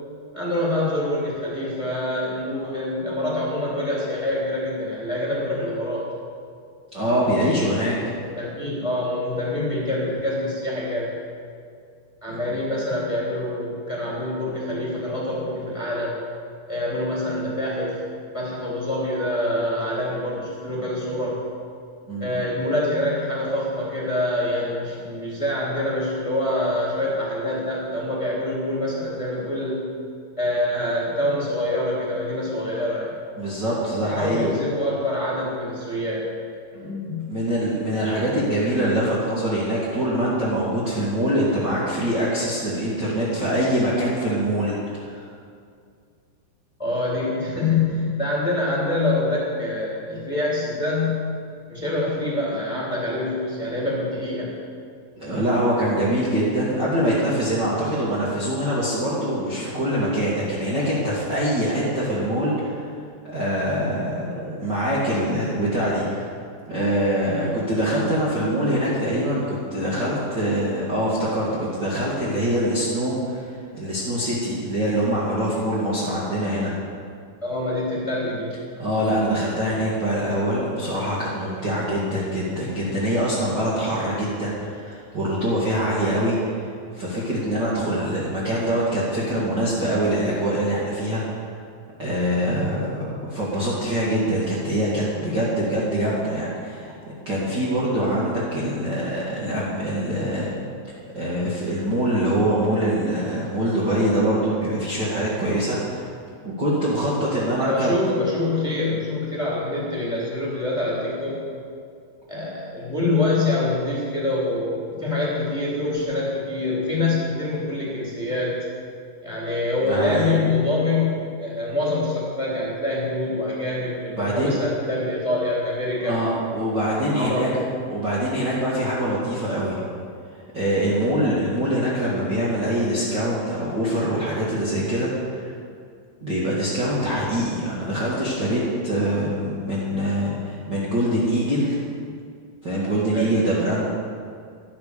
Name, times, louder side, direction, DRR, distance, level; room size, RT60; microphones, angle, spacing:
voice 1, 0.3-6.1 7.3-7.5 8.0-11.1 12.2-16.2 16.7-18.0 18.3-21.4 22.2-29.8 30.4-33.1 34.0-36.2 36.8-37.2 46.8-51.1 51.7-54.5 77.4-78.5 107.6-111.4 112.3-118.6 119.2-126.2 127.1-127.5 143.1-143.3, left 2 dB, 10° left, -7 dB, 2.2 m, -25 dB
voice 2, 6.9-7.9 12.3-12.6 22.1-22.4 33.4-34.5 37.2-45.3 55.2-62.8 63.3-66.2 66.7-76.7 78.8-86.7 86.9-91.2 92.0-96.9 97.2-100.5 101.1-106.1 106.4-108.0 119.9-120.3 124.2-124.6 126.0-127.5 127.9-129.8 130.5-135.5 136.2-141.8 142.6-143.8, right 1 dB, 55° right, -8 dB, 1.2 m, -24 dB
14.5 x 11.0 x 6.8 m, 2.3 s
omnidirectional pair, 6.0 m